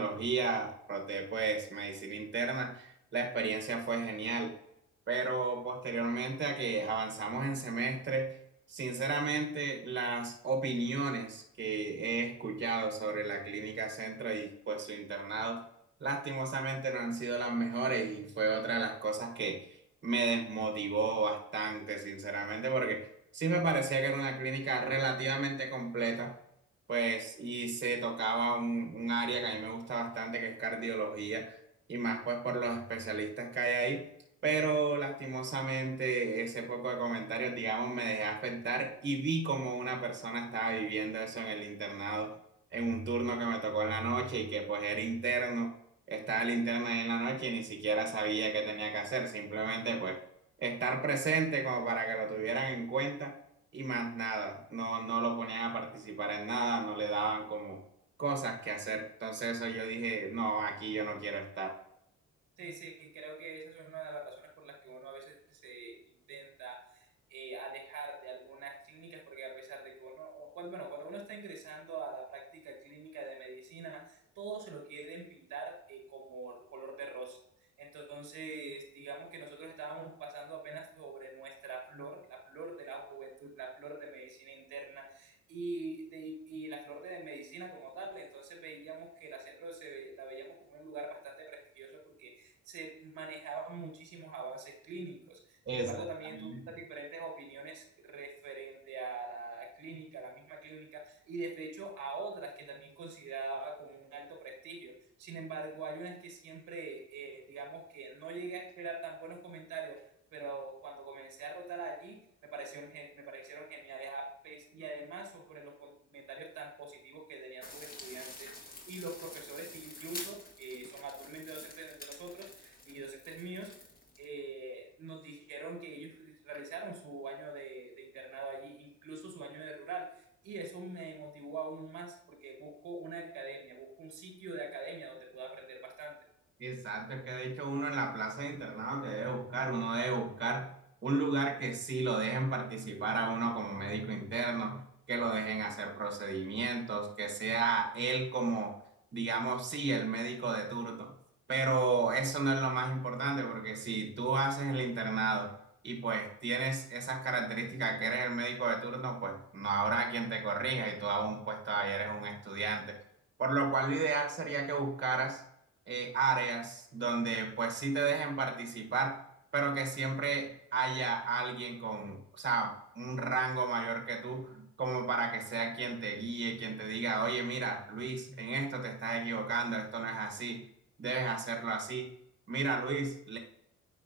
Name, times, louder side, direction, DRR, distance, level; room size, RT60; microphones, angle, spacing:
voice 1, 0.0-4.5 5.1-8.4 8.7-15.6 16.0-19.7 20.0-23.1 23.3-26.3 26.9-31.6 31.9-34.0 34.4-42.3 42.7-45.7 46.1-50.2 50.6-53.3 53.7-57.8 58.2-61.7 95.7-96.0 96.3-96.6 136.6-140.7 141.0-144.8 145.1-148.8 149.1-151.1 151.5-155.5 155.8-163.0 163.4-165.4 165.9-169.2 169.5-180.6 181.0-182.1 182.5-183.4, right 4 dB, 35° right, 3 dB, 1.3 m, -33 dB
voice 2, 62.6-66.0 66.3-77.4 77.8-110.0 110.3-123.7 124.2-136.2, right 3 dB, 90° right, 1 dB, 1.7 m, -44 dB
sound 1, 117.6-124.2, left 2 dB, 30° left, 1.8 m, -48 dB
9.3 x 4.3 x 2.7 m, 0.73 s
cardioid pair, 90°, 30 cm